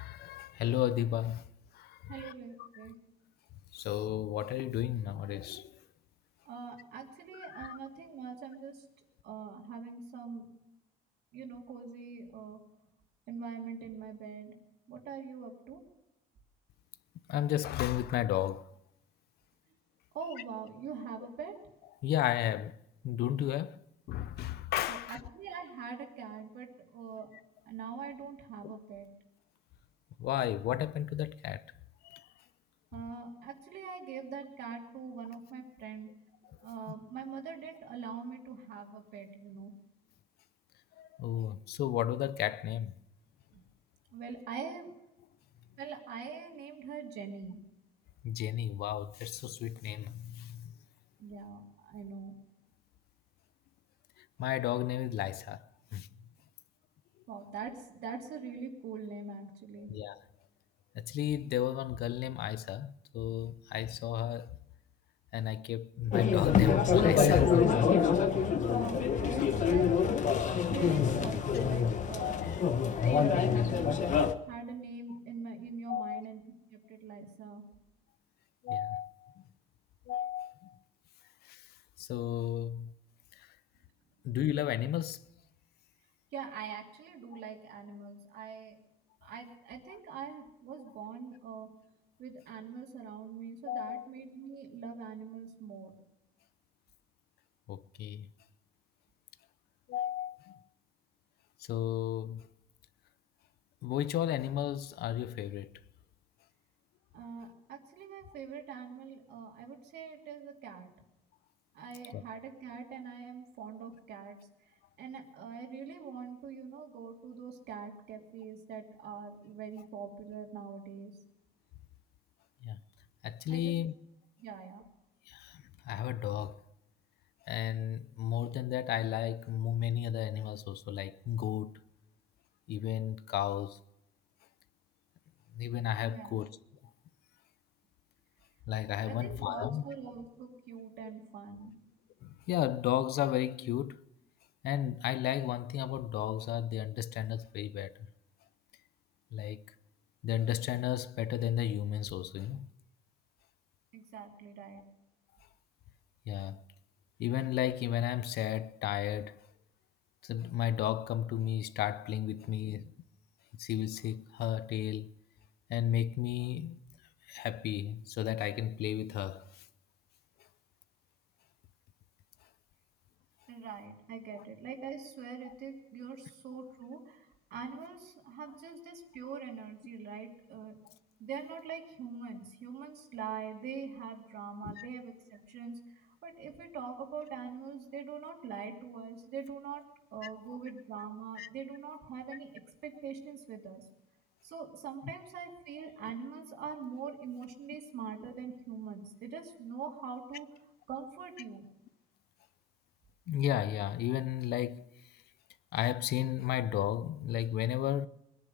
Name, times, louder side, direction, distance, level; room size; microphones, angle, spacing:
voice 1, 0.0-1.4 1.7-2.3 3.7-5.7 7.4-7.8 17.3-18.6 22.0-22.8 23.0-23.8 24.1-25.2 28.6-28.7 30.2-31.6 32.0-32.3 41.0-42.9 48.2-50.7 54.4-55.6 55.9-56.1 59.9-60.2 60.9-64.5 65.3-67.5 69.4-69.5 70.3-70.4 72.2-72.6 73.1-73.3 75.9-76.2 78.6-79.3 80.1-80.8 81.5-81.6 82.0-82.9 84.2-85.2 87.3-87.4 93.7-94.1 97.7-98.3 99.9-100.6 101.7-102.4 103.8-105.7 112.1-112.2 122.6-122.8 123.2-123.9 125.3-126.6 127.5-131.7 132.7-133.8 135.6-136.5 138.7-139.8 142.2-144.0 144.6-147.9 149.3-149.6 150.2-152.7 156.3-156.6 157.2-159.4 160.2-162.9 163.6-165.1 165.7-166.8 167.3-169.4 184.6-184.9 190.5-190.6 191.4-191.5 203.3-204.8 205.7-208.1, left 12 dB, 70° left, 0.7 m, -33 dB
voice 2, 2.1-2.9 6.4-8.8 9.2-10.4 11.3-12.6 13.3-14.5 14.9-15.8 20.1-21.6 24.9-27.3 27.7-29.1 32.9-36.1 36.6-39.7 44.1-44.9 45.8-47.6 51.2-52.3 57.3-59.9 68.6-69.9 70.6-72.4 73.1-74.0 74.5-76.4 76.7-77.6 86.3-88.8 89.2-91.7 92.2-95.9 107.1-110.9 111.7-114.4 115.0-121.1 123.5-123.7 124.4-124.8 136.0-136.4 139.1-141.8 153.9-154.8 173.5-180.8 181.2-189.8 190.1-193.8 194.4-200.5 200.9-201.6, right 6 dB, 75° right, 3.0 m, -43 dB
sound 1, 66.1-74.3, left 7 dB, 45° left, 1.1 m, -27 dB
21.5 x 10.0 x 6.6 m
cardioid pair, 110°, 17 cm